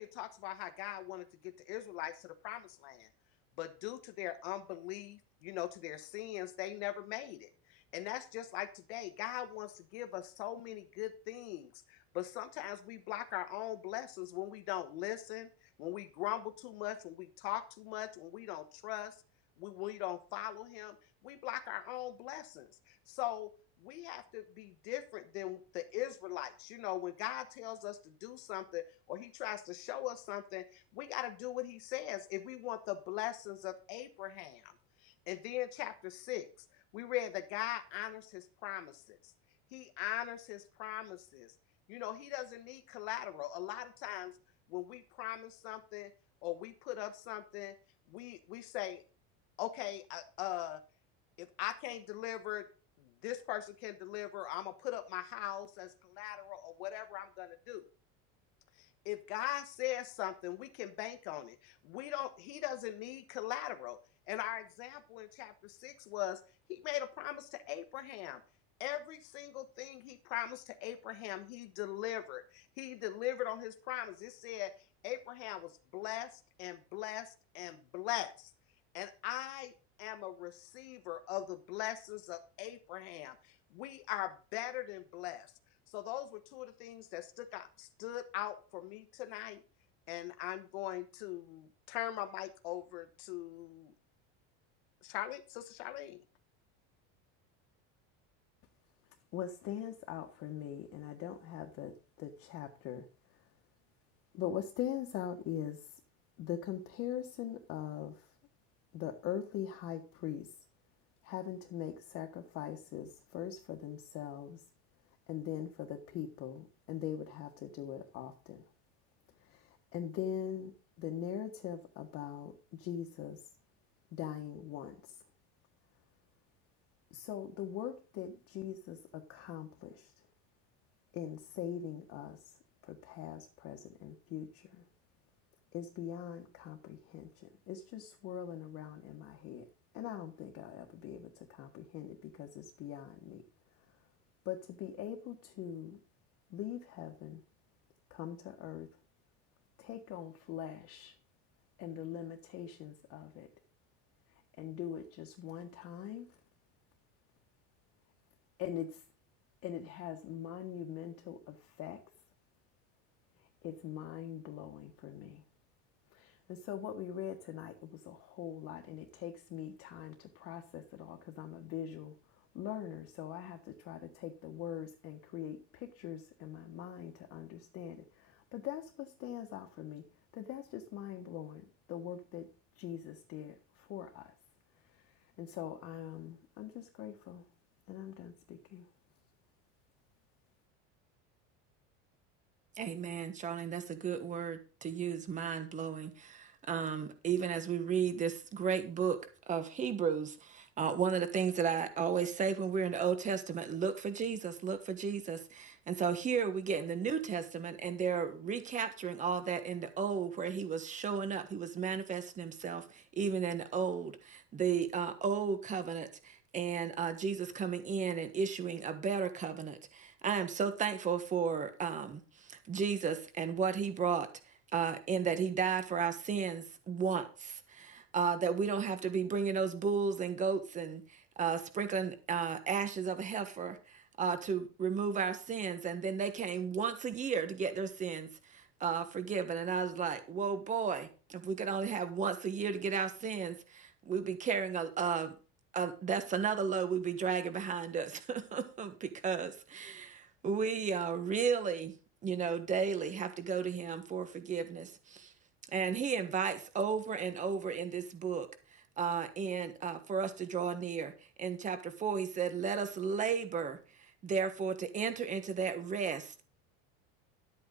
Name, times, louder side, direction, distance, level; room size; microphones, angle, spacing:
voice 1, 0.0-3.1 3.6-15.5 15.8-19.2 19.6-21.0 21.2-23.5 23.8-34.7 35.0-36.5 36.9-39.3 39.7-41.5 41.9-44.3 44.7-46.1 46.4-47.7 48.1-49.0 49.6-50.8 51.4-52.6 53.0-57.8 58.8-64.0 64.3-66.4 66.7-68.4 68.8-74.7 75.0-78.5 78.9-79.7 80.0-85.5 85.9-89.6 90.1-93.9 95.0-96.2, left 15 dB, 75° left, 1.2 m, -41 dB
voice 2, 99.3-103.4 104.3-106.0 106.4-108.4 108.9-110.6 111.2-114.6 115.3-118.7 119.4-123.5 124.1-125.2 127.1-130.2 131.1-134.8 135.7-139.7 139.9-143.4 143.8-143.9 144.4-146.0 146.5-147.4 148.1-148.9 149.8-151.1 151.8-153.5 154.3-156.4 158.6-159.0 159.6-162.0 163.4-165.4 166.1-180.0 180.3-182.5 182.7-184.3 184.8-187.5 187.9-188.9, left 10 dB, 45° left, 1.5 m, -42 dB
voice 3, 192.8-199.2 199.5-224.3 224.7-245.3 245.7-251.9 252.2-255.3 255.7-261.1 261.4-263.8 264.2-266.4, right 6 dB, 25° right, 1.3 m, -34 dB
12.0 x 8.4 x 3.9 m
supercardioid pair, 145°, 32 cm